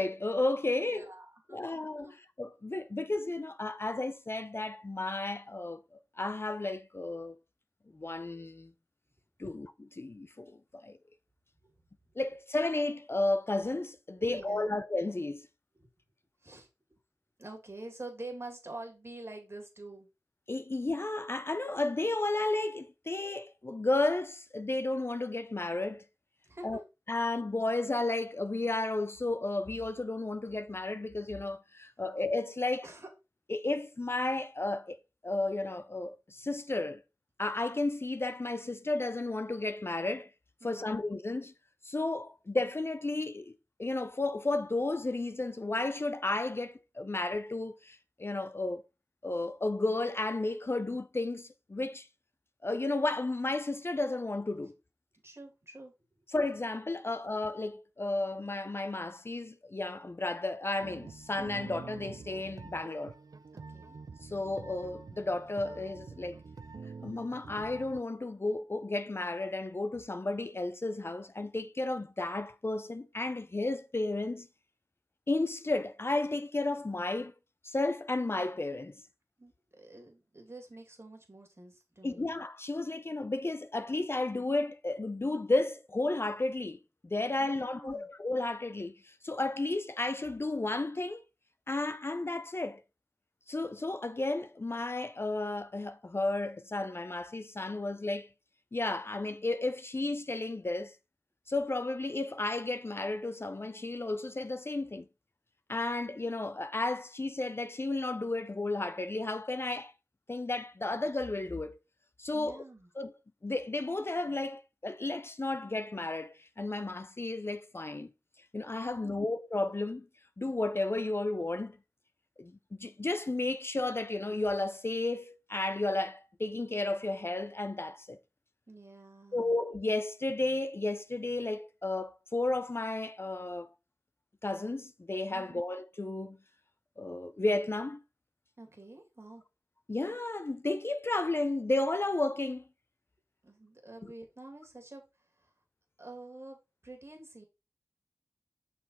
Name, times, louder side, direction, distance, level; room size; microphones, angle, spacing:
voice 1, 0.0-1.1 1.5-5.8 6.2-7.4 7.9-8.7 9.4-9.7 10.0-11.0 12.2-15.5 20.5-26.0 26.6-26.8 27.1-32.9 33.5-35.0 35.2-37.0 37.4-40.3 40.6-41.5 41.8-48.8 49.2-52.1 52.6-54.7 56.3-63.1 64.2-66.4 67.0-74.5 75.3-77.3 77.6-79.0 82.0-91.2 91.7-92.8 93.5-98.3 98.7-101.0 101.5-105.1 105.7-109.9 110.3-111.8 112.2-112.6 113.0-113.1 113.4-118.1 118.5-120.1 120.4-121.8 122.4-122.5 122.8-128.2 129.3-133.7 134.4-136.4 137.0-138.0 139.9-142.7 144.0-144.1, left 2 dB, 40° left, 0.5 m, -33 dB
voice 2, 0.8-2.1 9.4-9.5 10.0-10.1 11.6-11.7 14.2-14.8 15.7-15.9 16.4-16.7 17.4-20.1 26.4-26.8 32.8-33.1 40.6-41.0 55.2-56.2 63.5-64.0 79.4-82.3 87.4-88.1 112.3-112.9 118.9-119.2 128.7-129.6 135.3-135.6 138.6-139.4 143.4-145.5 146.0-147.4, right 2 dB, 45° right, 2.2 m, -48 dB
sound 1, 60.8-68.0, right 4 dB, 80° right, 0.4 m, -47 dB
6.1 x 4.4 x 4.1 m
wide cardioid pair, 45°, 6 cm